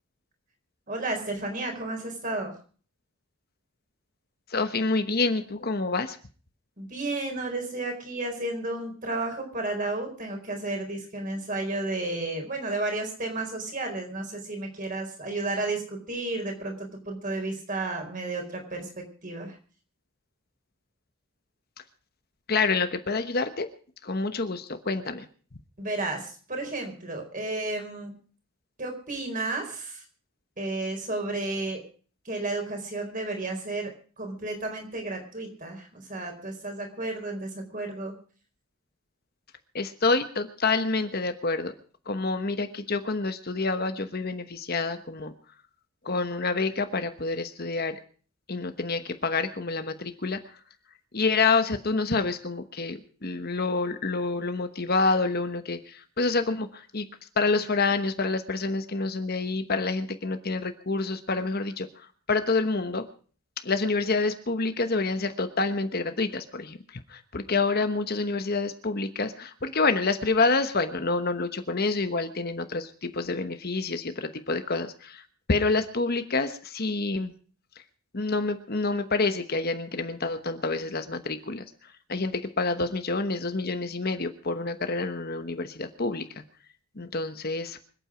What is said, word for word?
Hola, Estefanía, ¿cómo has estado? Sofi, muy bien. ¿Y tú cómo vas? Bien, ahora estoy aquí haciendo un trabajo para la U. Tengo que hacer, dizque un ensayo de, bueno, de varios temas sociales. No sé si me quieras ayudar a discutir, de pronto tu punto de vista me dé otra perspectiva. Claro, en lo que pueda ayudarte, con mucho gusto. Cuéntame. Verás, por ejemplo, em, ¿qué opinas eh, sobre que la educación debería ser completamente gratuita? O sea, ¿tú estás de acuerdo, en desacuerdo? Estoy totalmente de acuerdo. Como mira que yo cuando estudiaba, yo fui beneficiada como con una beca para poder estudiar y no tenía que pagar como la matrícula. Y era, o sea, tú no sabes como que lo, lo, lo motivado, lo uno que, pues, o sea, como, y para los foráneos, para las personas que no son de ahí, para la gente que no tiene recursos, para, mejor dicho, para todo el mundo, las universidades públicas deberían ser totalmente gratuitas, por ejemplo, porque ahora muchas universidades públicas, porque bueno, las privadas, bueno, no, no lucho con eso, igual tienen otros tipos de beneficios y otro tipo de cosas, pero las públicas sí no me, no me parece que hayan incrementado tanto a veces las matrículas. Hay gente que paga dos millones, dos millones y medio por una carrera en una universidad pública. Entonces,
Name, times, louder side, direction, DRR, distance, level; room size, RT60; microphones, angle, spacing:
voice 1, 0.9-2.6 6.8-19.6 25.8-28.1 28.8-30.0 30.6-31.8 32.2-33.9 34.2-38.1, right 2 dB, 35° right, 3 dB, 4.5 m, -32 dB
voice 2, 4.5-6.2 22.5-23.7 24.0-25.3 39.7-41.7 42.1-45.3 46.0-48.0 48.5-50.4 51.1-57.1 57.4-61.9 62.3-63.0 63.6-66.8 67.1-75.2 75.5-77.3 78.1-81.6 82.1-86.3 87.0-87.8, left 3 dB, 45° left, 9 dB, 1.1 m, -27 dB
25.0 x 8.9 x 5.1 m, 0.42 s
head